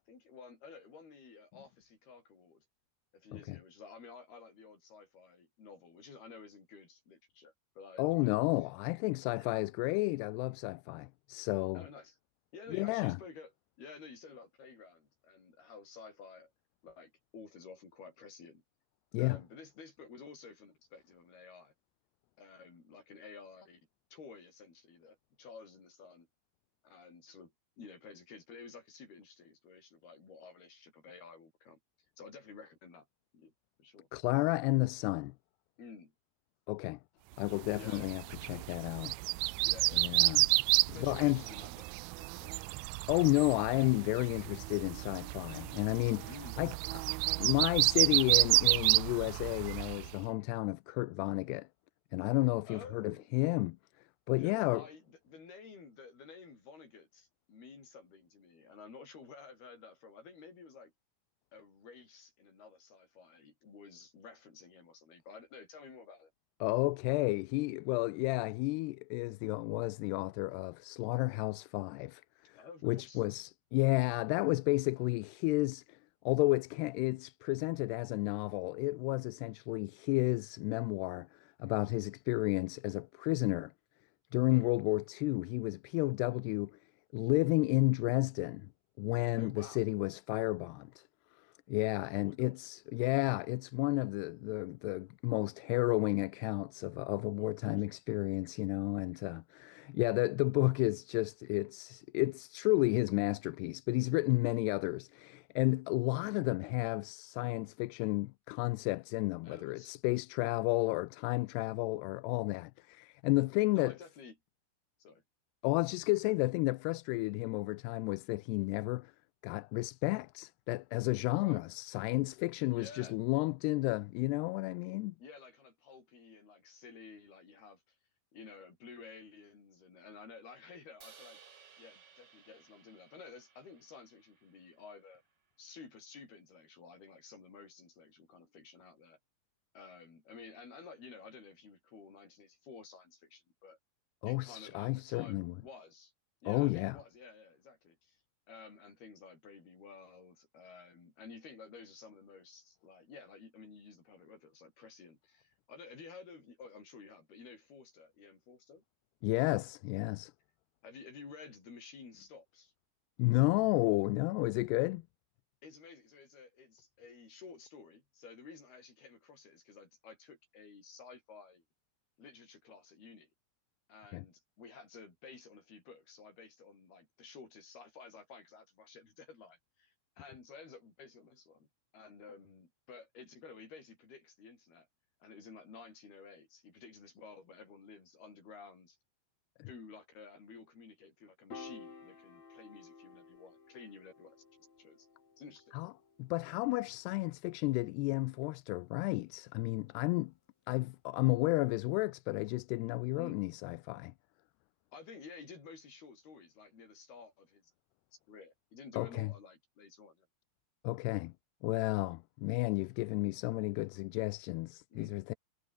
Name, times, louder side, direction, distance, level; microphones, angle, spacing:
voice 1, 0.1-2.7 3.1-8.4 9.4-9.5 11.7-12.2 12.5-13.5 13.8-16.5 16.8-18.6 19.2-21.7 22.4-23.8 24.1-26.3 26.8-27.5 27.8-31.8 32.2-33.1 33.3-33.5 33.8-34.1 35.8-36.1 37.7-38.1 39.6-40.5 40.9-41.9 42.2-42.6 46.3-46.6 52.7-53.3 54.4-60.9 61.5-66.3 72.6-73.2 84.5-84.9 89.4-89.8 92.1-92.5 97.4-97.8 109.4-110.0 111.5-112.0 113.7-114.4 115.0-115.2 121.3-121.6 122.7-123.2 125.2-128.0 128.3-131.4 131.8-135.2 135.6-139.2 139.7-143.8 144.3-146.1 146.4-148.2 148.5-158.8 160.8-162.7 165.6-171.6 172.2-173.3 173.9-181.7 181.9-184.9 185.2-189.0 189.7-194.4 194.8-195.1 195.4-195.8 203.2-203.4 204.9-207.7 208.3-210.3 214.9-215.2, left 5 dB, 70° left, 7.9 m, -53 dB
voice 2, 8.0-11.8 12.7-13.2 19.1-19.4 34.1-35.3 36.7-37.0 37.4-39.2 39.9-40.5 41.0-41.4 43.1-46.3 46.6-46.7 47.4-51.7 52.1-53.8 54.3-54.8 66.6-72.6 72.8-76.0 76.3-83.7 84.3-86.8 87.1-88.7 89.0-91.0 91.7-113.9 115.6-119.1 119.4-125.2 144.2-145.6 146.5-147.0 159.2-160.3 163.2-165.0 174.1-174.3 189.6-189.7 195.7-195.9 196.2-200.3 200.7-204.1 209.0-209.3 210.8-211.3 211.6-215.3, left 22 dB, 90° left, 2.7 m, -32 dB
sound 1, 37.6-50.1, right 23 dB, 85° right, 2.2 m, -30 dB
Crash cymbal, 131.0-135.2, right 6 dB, 45° right, 1.4 m, -60 dB
Piano, 191.5-197.9, left 5 dB, 40° left, 5.5 m, -54 dB
omnidirectional pair, 4.7 m